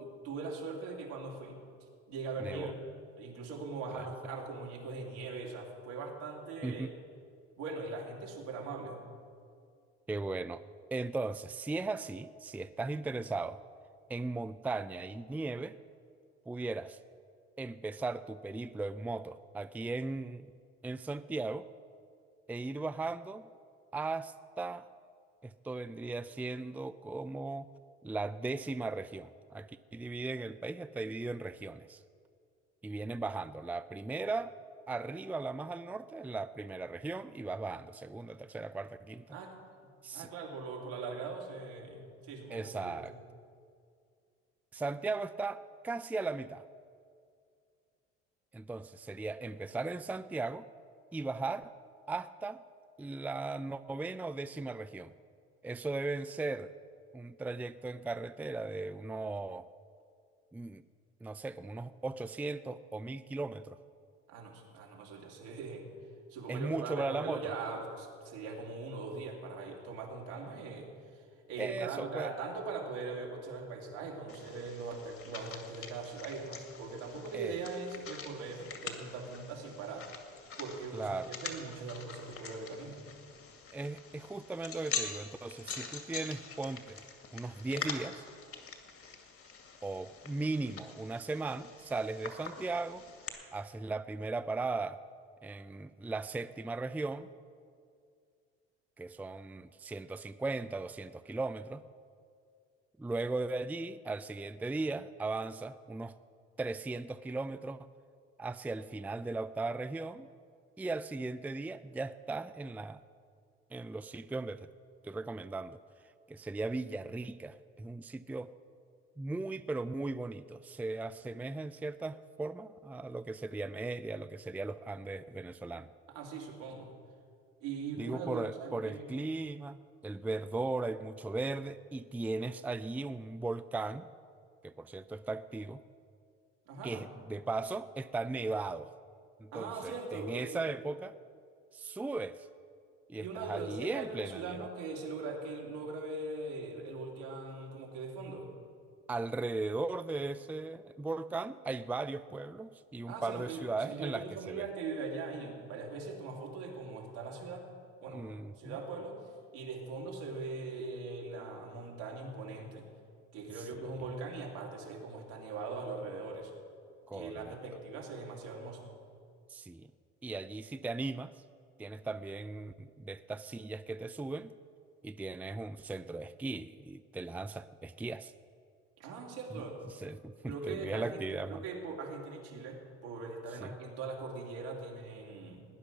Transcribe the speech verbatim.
tuve la suerte de que cuando fui, llegué a ver Nevó. nieve, incluso como bajar Ah, jugar con muñecos de nieve, o sea, fue ujú, bastante bueno y la gente es súper amable. qué bueno. Entonces, si es así, si estás interesado en montaña y nieve, pudieras empezar tu periplo en moto aquí en, en Santiago e ir bajando hasta, esto vendría siendo como la décima región. Aquí dividen el país, está dividido en regiones y vienen bajando. La primera, arriba, la más al norte, es la primera región y vas bajando. Segunda, tercera, cuarta, quinta. Ah, ah, S- claro, por, lo- por la alargado, se- sí, supongo que... Exacto. Santiago está casi a la mitad. Entonces sería empezar en Santiago y bajar hasta la novena o décima región. Eso deben ser un trayecto en carretera de unos, mm, no sé, como unos ochocientos o mil kilómetros. Ah, no, eso- ah, no, eso ya se... Supongo Es yo que para mucho para la recorrerlo moto. ya pues, sería como uno o dos días para ir tomar con calma eh, e ir parando Eso cada pues, tanto para poder observar el paisaje, conocer los aspectos, los atractivos de cada ciudad y demás. Porque tampoco la idea es eh, recorrer de punta a punta sin parar, porque uno se claro. pierde y muchas de las cosas que puede ver el camino. Es, es justamente lo que te digo. Entonces, si tú tienes, ponte, unos diez días o mínimo una semana, sales de Santiago, haces la primera parada en la séptima región, que son ciento cincuenta, doscientos kilómetros. Luego de allí, al siguiente día, avanza unos trescientos kilómetros hacia el final de la octava región y al siguiente día ya estás en la, en los sitios donde te estoy recomendando, que sería Villarrica. Es un sitio muy, pero muy bonito. Se asemeja en cierta forma a lo que sería Mérida, a lo que serían los Andes venezolanos. Ah, sí, supongo. Y una Digo duda, por, ¿sabes por el qué? clima, el verdor, hay mucho verde y tienes allí un volcán, que por cierto está activo, Ajá. que de paso está nevado. Ah, Entonces, en esa cierto. época subes y Y una estás duda, allí ¿sería en el plena venezolano nieve. que se logra, que logra ver el volcán como que de fondo? Alrededor de ese volcán hay varios pueblos y un Ah, sí, par de porque yo, sí, ciudades yo en las tengo que se familia que ve. vive allá y varias veces toma fotos de cómo está la ciudad, bueno, Ujú. ciudad, pueblo, y de fondo se ve la montaña imponente, que creo yo que es un Sí, volcán y aparte se ve cómo está nevado a los alrededores, que la correcto. perspectiva se ve demasiado hermosa. Sí, y allí si te animas, tienes también de estas sillas que te suben y tienes un centro de esquí y te lanzas, esquías. Ah, cierto. Entonces, Creo que, tendrías la Argen- actividad creo más. que por Argentina y Chile, por estar en, la- Sí, en toda la cordillera, tienen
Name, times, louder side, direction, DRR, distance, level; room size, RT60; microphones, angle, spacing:
voice 1, 0.0-1.6 2.1-2.8 3.2-6.9 7.6-9.0 39.3-39.5 40.1-43.2 64.3-65.8 66.3-70.9 71.1-71.2 71.5-80.1 80.6-83.0 126.1-126.9 127.6-129.1 136.7-137.0 139.5-140.6 143.2-148.5 153.1-157.7 158.0-158.3 158.6-159.2 159.5-162.9 163.3-166.5 167.1-168.9 179.0-179.8 180.5-185.6, right 4 dB, 80° right, -1 dB, 3.1 m, -41 dB
voice 2, 2.4-2.7 3.9-4.1 6.6-6.9 10.1-10.6 10.9-13.6 14.1-15.8 16.5-17.0 17.6-20.5 20.8-21.7 22.5-23.5 23.9-24.9 25.4-27.7 28.0-32.0 32.8-34.5 34.9-39.4 40.0-40.3 42.5-43.1 44.7-46.6 48.5-50.7 51.1-51.7 52.1-52.6 53.0-55.1 55.6-56.7 57.1-59.7 60.5-60.8 61.2-63.8 66.5-67.5 71.6-72.3 77.3-77.5 80.9-81.3 83.7-87.1 87.3-88.3 89.8-93.0 93.5-95.0 95.4-97.3 99.0-101.8 103.0-106.2 106.6-107.9 108.4-110.3 110.8-113.0 113.7-114.7 115.0-115.8 116.3-118.5 119.2-125.9 128.0-129.8 130.0-134.1 134.6-135.8 136.8-138.9 139.4-141.1 141.7-142.5 143.1-144.7 149.1-154.6 158.1-158.8 163.5-163.6 167.1-167.6 169.5-169.9 170.2-171.3 171.8-174.5 175.0-178.3 179.5-179.6 180.0-181.6 183.6-183.7, right 3 dB, 5° right, 12 dB, 0.4 m, -37 dB
sound 1, 74.3-93.3, left 5 dB, 45° left, 2.3 m, -45 dB
18.0 x 9.9 x 6.1 m, 2.2 s
hypercardioid pair, 70°, 33 cm